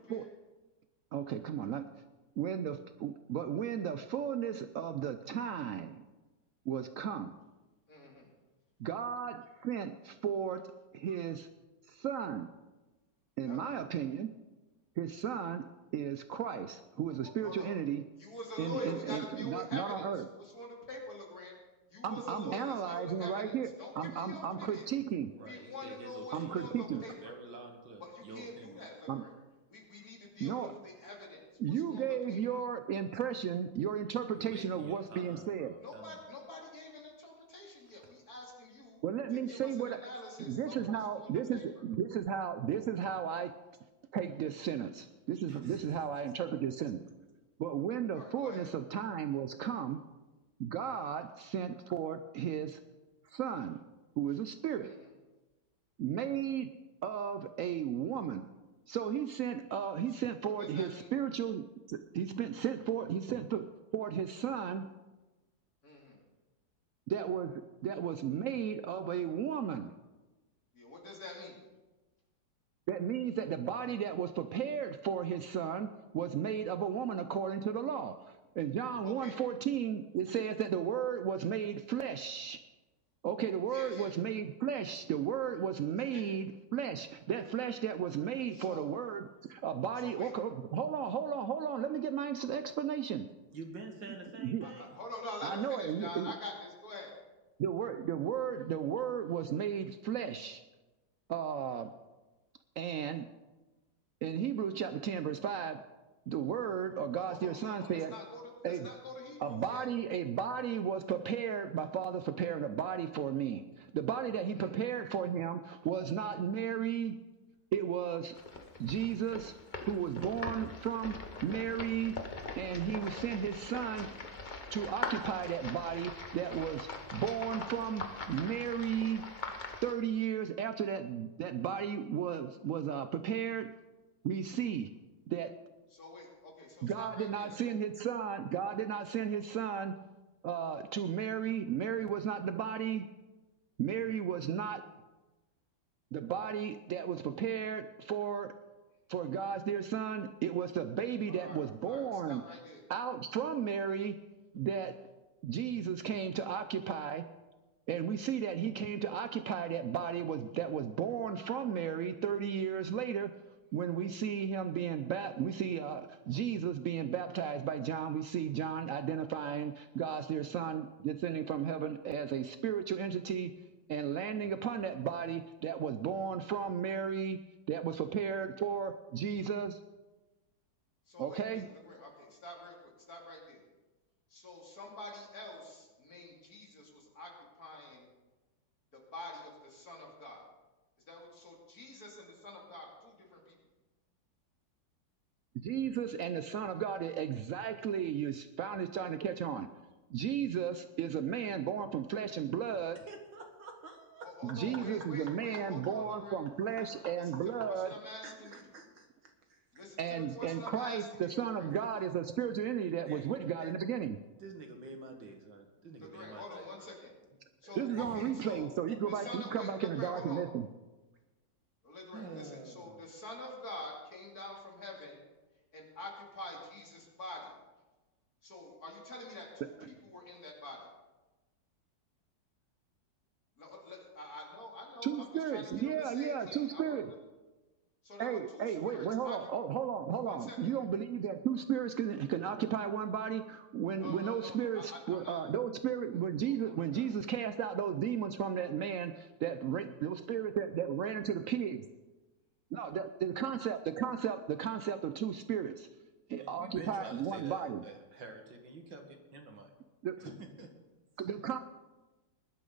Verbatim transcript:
Okay, come on. Let, when the but when the fullness of the time was come, mm-hmm. God sent forth his son. In my opinion, his son is Christ, who is a spiritual entity in, in, in, in, not, not on earth. I'm, I'm analyzing right here. I'm, I'm, I'm critiquing. I'm critiquing. I'm, no, you gave your impression, your interpretation of what's being said. Nobody, nobody gave an interpretation yet. We asking you. Well, let me say what. I, this is how. This is this is how. This is how I take this sentence. This is this is how I interpret this sentence. But when the fullness of time was come, God sent forth his son, who is a spirit, made of a woman. So he sent uh, he sent forth his spiritual he spent sent forth he sent forth his son that was that was made of a woman. Yeah, what does that mean? That means that the body that was prepared for his son was made of a woman according to the law. In John okay. one fourteen, it says that the word was made flesh. Okay, the word was made flesh. The word was made flesh. That flesh that was made for the word, a body. Okay, hold on, hold on, hold on. Let me get my explanation. You've been saying the same thing. Hold on, no, I know it. I got this. Go ahead. The word, the word, the word was made flesh. Uh, and in Hebrews chapter ten, verse five, the word or God's dear son said, a, a body, a body was prepared. My father's preparing a body for me. The body that he prepared for him was not Mary. It was Jesus, who was born from Mary, and he would send his son to occupy that body that was born from Mary. thirty years after that, that body was, was uh, prepared, we see that so wait, okay, so God did not send his son. God did not send his son uh, to Mary. Mary was not the body. Mary was not the body that was prepared for, for God's dear son. It was the baby that was born out from Mary that Jesus came to occupy. And we see that he came to occupy that body was, that was born from Mary thirty years later. When we see him being baptized, we see uh, Jesus being baptized by John. We see John identifying God's dear son descending from heaven as a spiritual entity and landing upon that body that was born from Mary, that was prepared for Jesus. So okay? Wait, okay, stop right quick. Stop right there. So somebody else named Jesus was occupying the body of the Son of God. Is that what? So Jesus and the Son of God, two different people. Jesus and the Son of God, exactly. You found it trying to catch on. Jesus is a man born from flesh and blood. oh, Jesus wait, wait, is a man wait, born wait, from flesh and blood. And and Christ, the Son of God, is a spiritual entity that was with God in the beginning. This nigga made my day, son. This nigga made my Hold on one second. So, this is on replay, so you go back, you come back in the dark and listen. Listen, so the Son of God came down from heaven and occupied Jesus' body. So are you telling me that two people were in that body? I know, I know. Two spirits, yeah, yeah, two spirits. So hey, hey, wait, wait, hold on, oh, hold on, hold on. You don't believe that two spirits can, can occupy one body? When uh, when those spirits, were, uh, those spirits, when Jesus when Jesus cast out those demons from that man, that those spirits that, that ran into the pigs. No, the, the concept, the concept, the concept of two spirits it occupies one body. That, that heretic, and you kept getting in the mic. The, the con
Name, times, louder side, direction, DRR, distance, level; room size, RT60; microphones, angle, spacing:
voice 1, 1.1-1.9 2.4-6.0 6.7-7.3 8.8-11.5 11.9-12.5 13.4-14.3 15.0-15.7 15.9-18.0 18.6-20.3 22.0-23.7 24.0-25.3 26.3-27.0 29.1-29.2 30.4-30.7 31.6-35.8 39.0-40.0 40.4-43.6 44.1-47.0 47.6-50.0 50.6-52.8 53.3-53.8 54.2-55.0 56.0-56.7 57.0-58.5 58.9-63.7 63.9-64.9 67.1-69.9 72.9-82.6 83.2-93.3 94.4-94.7 95.4-96.3 97.6-100.6 101.3-101.9 102.8-103.3 104.2-105.8 106.3-108.1 108.6-108.9 109.4-117.2 117.7-118.4 118.8-119.5 119.8-122.2 122.6-124.1 124.7-129.2 129.8-133.7 134.2-134.9 135.3-135.5 136.8-140.0 140.4-143.1 143.8-144.9 146.1-148.6 149.1-152.4 152.9-154.2 154.5-155.0 155.4-157.3 157.9-163.4 163.7-173.5 173.9-177.4 177.7-179.8 181.2-181.7 195.5-199.7 200.1-203.0 204.4-207.9 210.0-214.2 217.8-220.7 235.0-237.1 238.2-249.1 249.4-251.8 252.7-255.7 256.3-257.8 260.0-260.2 261.2-261.6, right 9 dB, 85° right, 10 dB, 0.7 m, -34 dB
voice 2, 7.9-8.3 13.4-13.6 17.2-17.7 18.2-21.6 21.9-24.9 25.4-27.3 28.0-29.3 29.7-31.4 31.7-32.6 35.8-39.0 39.5-41.8 48.1-48.6 50.8-51.1 54.8-55.1 60.4-61.1 65.8-66.2 70.7-71.6 79.0-79.4 83.7-84.2 86.1-86.3 88.5-88.9 90.0-90.3 94.6-97.1 107.1-109.9 114.5-114.8 135.9-137.8 151.3-151.6 151.8-152.8 181.1-183.7 184.3-187.3 187.6-188.1 189.1-190.4 191.1-193.6 204.2-206.4 206.9-207.1 207.7-208.7 209.8-211.7 216.0-217.2 217.6-218.7 219.1-220.4 221.8-225.2 225.7-227.6 228.4-230.8 233.6-237.2 238.0-239.4 240.1-240.7 244.0-245.4 246.4-247.1, left 1 dB, 50° left, -1 dB, 3.4 m, -47 dB
voice 3, 25.3-28.8 34.3-36.2 37.9-38.0 45.5-45.9 93.5-94.9 203.1-204.3 206.8-207.0 208.2-209.6 213.1-213.7 214.4-216.9 217.6-218.6 218.9-219.3 222.1-223.0 256.4-259.7 260.2-260.7, right 3 dB, 70° right, 4 dB, 2.4 m, -49 dB
sound 1, 118.3-129.9, left 3 dB, 30° left, 1.0 m, -42 dB
20.5 x 11.5 x 3.9 m, 1.1 s
omnidirectional pair, 2.0 m